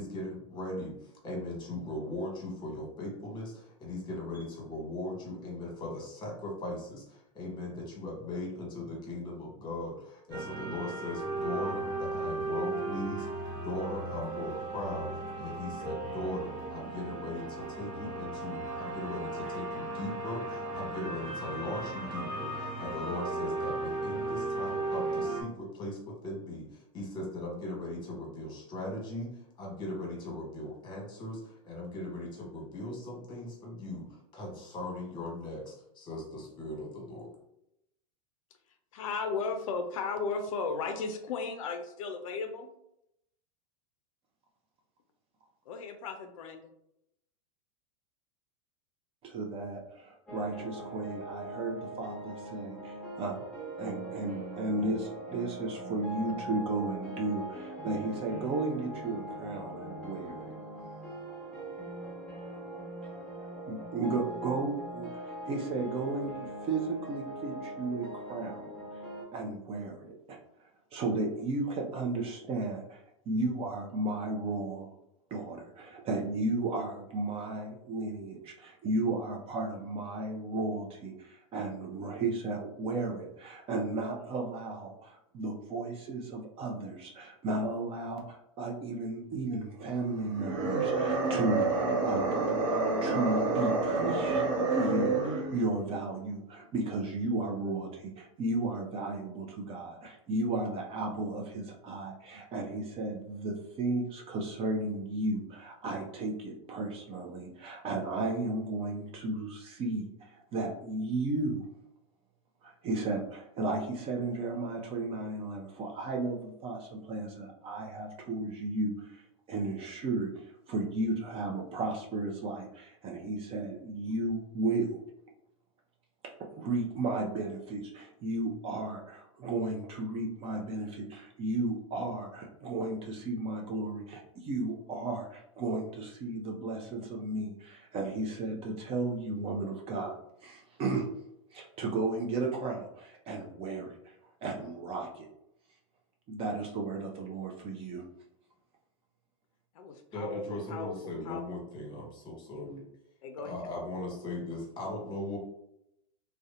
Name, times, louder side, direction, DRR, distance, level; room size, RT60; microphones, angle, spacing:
voice 1, 0.0-13.2 13.5-34.1 34.3-37.3 150.1-152.8 153.4-155.4, left 1 dB, 25° left, -2 dB, 1.2 m, -39 dB
sound 1, 10.3-25.4, right 2 dB, 50° right, 1.2 m, -36 dB
voice 2, 38.9-42.7 45.7-46.6 149.8-151.4 153.2-153.5, left 4 dB, 70° left, 6 dB, 0.4 m, -35 dB
voice 3, 49.2-60.5 63.7-68.7 69.3-70.4 70.9-74.9 75.3-92.3 93.0-111.6 112.6-119.2 119.5-125.0 126.6-140.1 140.4-141.1 141.5-144.1 144.4-145.3 146.3-148.0, right 2 dB, 35° right, 1 dB, 0.5 m, -34 dB
sound 2, 50.3-69.2, right 1 dB, 5° left, 0.9 m, -41 dB
sound 3, 90.3-95.6, right 3 dB, 70° right, 0.7 m, -28 dB
2.7 x 2.1 x 2.4 m, 0.79 s
hypercardioid pair, 110°, 18 cm